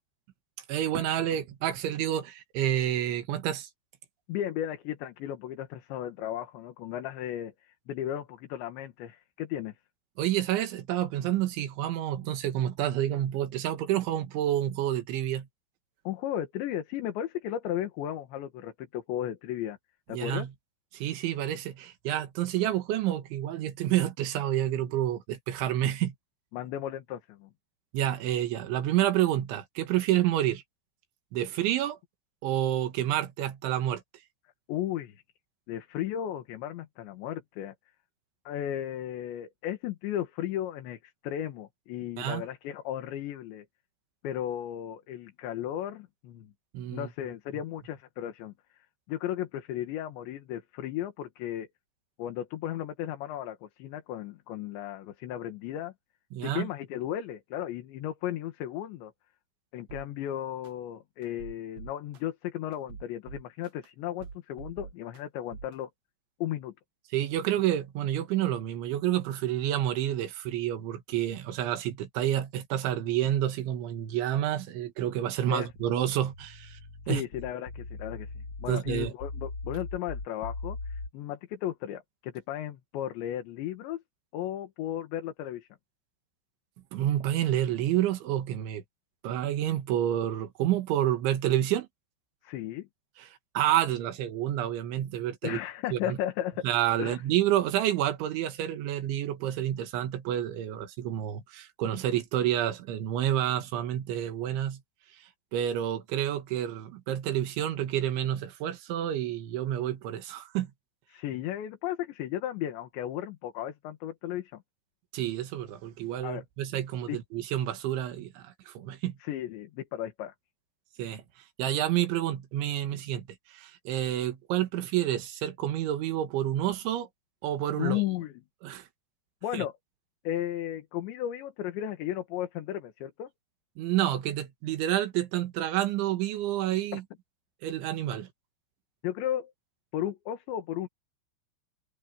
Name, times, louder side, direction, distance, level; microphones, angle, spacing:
voice 1, 0.7-3.7 10.2-15.5 20.1-20.5 20.9-26.2 27.9-30.6 31.3-32.0 32.4-34.0 42.2-42.4 46.7-47.1 56.3-56.7 67.1-76.8 77.1-77.2 78.7-79.1 86.9-88.8 89.2-91.9 93.2-93.3 93.6-95.6 95.9-96.2 96.6-104.8 105.1-110.7 115.1-119.2 121.0-121.2 121.6-127.1 127.4-128.0 128.6-128.9 129.5-129.7 133.8-137.0 137.6-138.3, right 12 dB, 85° right, 4.1 m, -29 dB
voice 2, 4.3-9.7 16.1-19.8 20.1-20.5 26.5-27.5 34.7-35.2 35.7-37.7 38.5-43.7 44.2-46.5 46.9-48.5 49.1-51.7 52.2-55.9 56.4-59.1 59.7-65.9 66.4-66.7 75.5-75.7 77.1-84.0 84.3-85.7 92.4-92.9 95.4-96.7 97.0-97.2 111.1-114.6 116.2-116.4 117.0-117.2 119.2-120.3 127.8-128.3 129.4-129.7 130.3-133.3 136.9-137.0 139.0-139.5 139.9-140.9, left 11 dB, 75° left, 4.0 m, -35 dB
sound 1, 59.9-60.1 60.6-60.7 61.2-62.2 62.7-63.9 64.2-65.2 65.5-65.7, right 6 dB, 60° right, 1.9 m, -44 dB
sound 2, 75.8-81.1, left 3 dB, 45° left, 1.7 m, -39 dB
omnidirectional pair, 5.2 m